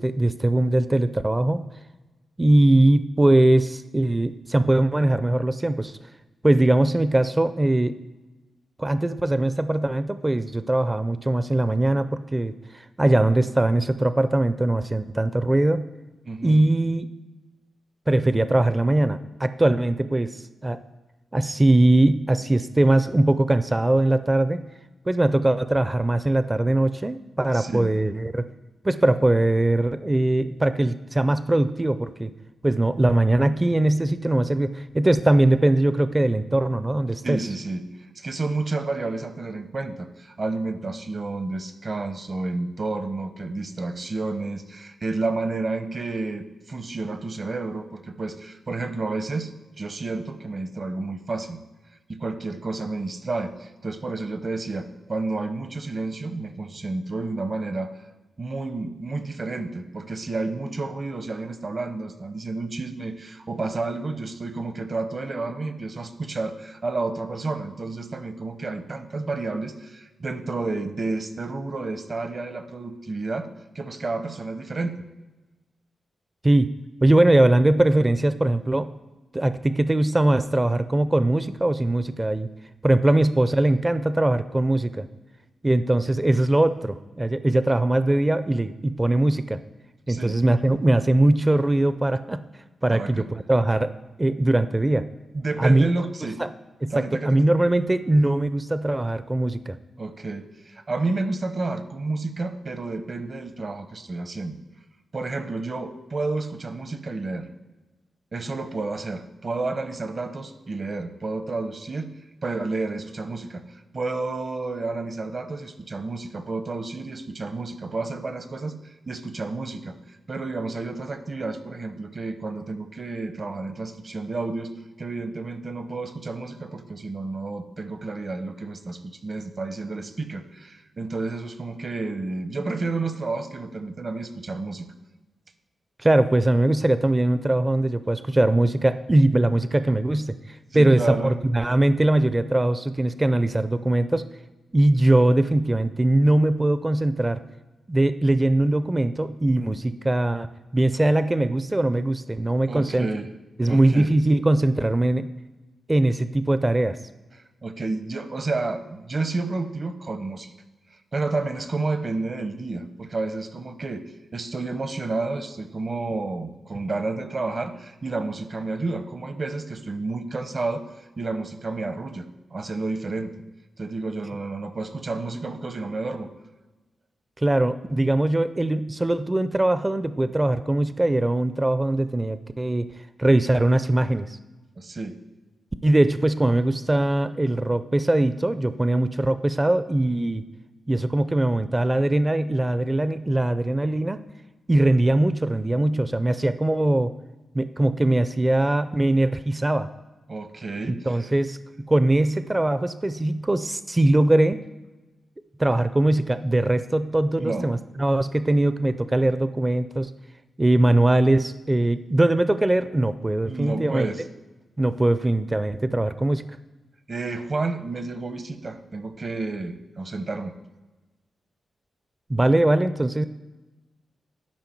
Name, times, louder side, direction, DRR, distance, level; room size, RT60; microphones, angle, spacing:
voice 1, 0.0-1.6 2.4-5.9 6.4-8.0 8.8-12.5 13.0-15.9 16.4-17.1 18.1-20.4 20.6-20.8 21.3-24.6 25.1-28.5 28.8-32.3 32.6-37.4 76.4-76.7 77.0-78.9 79.3-82.5 82.8-85.1 85.6-89.6 90.1-92.4 92.8-93.9 94.2-95.1 95.6-95.9 96.4-96.5 96.8-99.8 136.0-144.3 144.7-147.4 147.9-150.5 150.7-153.1 153.6-155.3 155.9-157.0 177.4-182.9 183.2-184.4 185.8-190.4 190.9-194.2 194.7-197.1 197.5-199.9 200.9-204.6 205.6-210.1 210.6-214.1 214.8-216.4 222.3-223.3, right 1 dB, 25° right, 12 dB, 0.5 m, -21 dB
voice 2, 16.3-16.6 27.5-27.9 37.2-37.8 38.1-51.6 52.1-57.9 58.4-73.5 73.7-75.0 90.1-90.4 92.9-93.2 95.3-96.4 96.9-97.4 100.0-104.6 105.1-107.5 108.3-112.1 112.4-118.8 119.1-120.0 120.3-124.7 125.0-134.9 140.7-141.3 152.7-153.3 153.7-154.1 157.6-160.5 161.1-164.0 164.3-170.8 171.2-173.3 173.8-176.3 184.8-185.2 200.3-201.2 207.4-207.7 213.4-214.2 217.1-220.5, right 3 dB, 50° right, 10 dB, 0.9 m, -30 dB
12.0 x 5.3 x 4.5 m, 1.1 s
cardioid pair, 50°, 0 cm